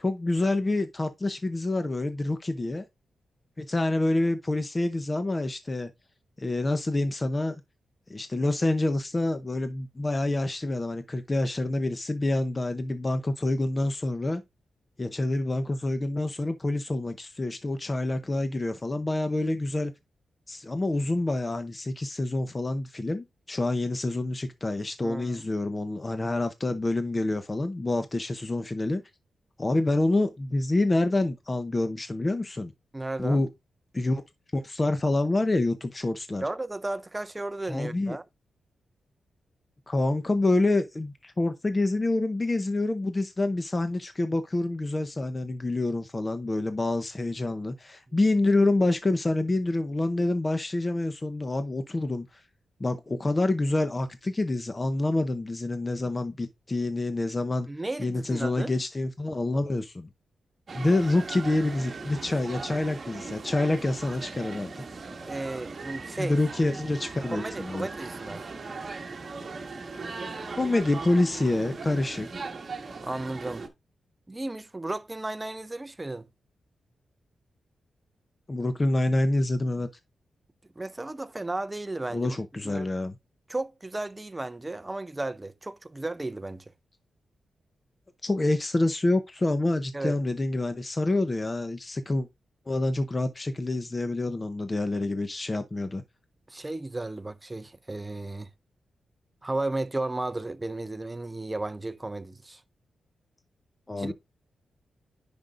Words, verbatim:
Çok güzel bir tatlış bir dizi var böyle The Rookie diye. Bir tane böyle bir polisiye dizi ama işte e, nasıl diyeyim sana, işte Los Angeles'ta böyle bayağı yaşlı bir adam, hani kırklı yaşlarında birisi bir anda hani bir banka soygundan sonra yaşadığı bir banka soygundan sonra polis olmak istiyor, işte o çaylaklığa giriyor falan, bayağı böyle güzel ama uzun, bayağı hani sekiz sezon falan film. Şu an yeni sezonu çıktı, işte onu Hmm. izliyorum, onu hani her hafta bölüm geliyor falan, bu hafta işte sezon finali. Abi ben onu, diziyi nereden al görmüştüm biliyor musun? Nereden? Bu YouTube Shorts'lar falan var ya, YouTube Ya Shorts'lar. orada da artık her şey orada dönüyor Abi ya. kanka böyle Shorts'ta geziniyorum, bir geziniyorum, bu diziden bir sahne çıkıyor, bakıyorum güzel sahne, hani gülüyorum falan, böyle bazı heyecanlı. Bir indiriyorum başka bir sahne, bir indiriyorum, ulan dedim başlayacağım en sonunda, abi oturdum. Bak o kadar güzel aktı ki dizi, anlamadım dizinin ne zaman bittiğini, ne zaman Neydi yeni dizinin sezona adı? geçtiğini falan anlamıyorsun. The Rookie diye bir dizi. Bir çay, ya çaylak dizisi. Ya çaylak yazsana çıkar herhalde. Ee, The şey Rookie yazınca çıkar büyük komedi ihtimalle. komedi dizisi mi? Komedi, polisiye, karışık. Anladım. İyiymiş bu. Brooklyn Nine-Nine izlemiş miydin? Brooklyn Nine-Nine'i izledim, evet. Mesela da fena değildi O bence. da Bak, çok güzel güzel. ya. Çok güzel değil bence ama güzeldi. Çok çok güzel değildi bence. Çok ekstrası yoktu ama ciddi Evet. anlamda dediğin gibi hani sarıyordu ya. Hiç sıkılmadan çok rahat bir şekilde izleyebiliyordun, onu da diğerleri gibi hiç şey yapmıyordu. Şey güzeldi bak şey. Ee, How I Met Your Mother benim izlediğim en iyi yabancı komedidir. Abi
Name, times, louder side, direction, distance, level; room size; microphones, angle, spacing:
voice 1, 0.0-2.8 3.6-5.9 6.4-7.6 8.1-14.4 15.0-19.9 20.5-29.0 29.6-32.7 33.2-33.5 33.9-34.2 34.5-36.4 37.7-38.2 39.9-52.4 52.8-57.7 58.0-60.1 60.7-64.8 66.2-67.9 70.6-72.3 78.5-79.9 82.1-83.2 88.2-92.3 92.7-96.0 103.9-104.1, left 2 dB, 25° left, 0.7 m, -27 dB
voice 2, 25.0-25.5 32.9-33.4 36.4-38.2 57.7-58.7 65.3-66.4 67.3-68.4 73.0-73.7 74.3-76.3 80.8-82.4 82.6-82.9 83.5-86.6 89.9-90.2 96.5-98.5 99.4-102.6 104.0-104.1, right 2 dB, 15° right, 0.6 m, -34 dB
sound 1, 60.7-73.7, right 4 dB, 40° right, 1.4 m, -39 dB
10.0 x 5.3 x 2.5 m
wide cardioid pair, 120°, 0 cm